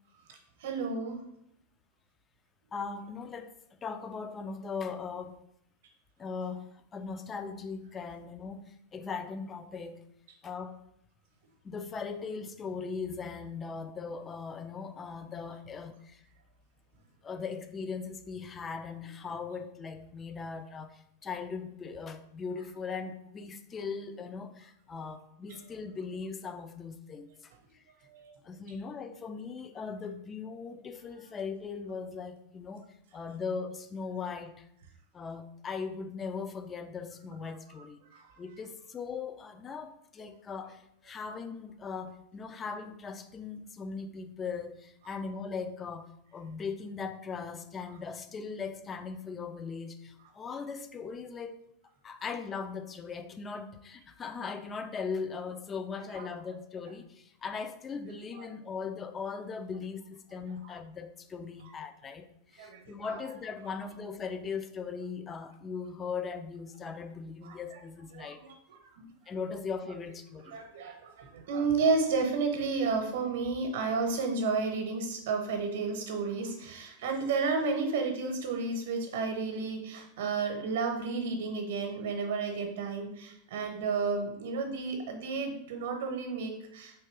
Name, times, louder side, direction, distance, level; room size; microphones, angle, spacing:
voice 1, 0.6-1.2 28.0-28.3 38.1-38.4 56.2-56.3 58.1-58.5 60.6-60.7 62.6-63.2 67.4-67.8 68.1-69.1 70.5-87.1, right 4 dB, 55° right, 0.8 m, -32 dB
voice 2, 2.7-3.5 3.8-5.4 6.2-10.1 10.4-10.8 11.6-16.2 17.2-27.3 28.4-32.8 33.1-34.7 35.1-38.0 38.4-51.6 52.0-62.3 62.5-68.4 69.3-70.6 83.7-83.9, left 5 dB, 20° left, 0.3 m, -39 dB
3.3 x 2.9 x 4.5 m
figure-of-eight pair, 90°, 0 cm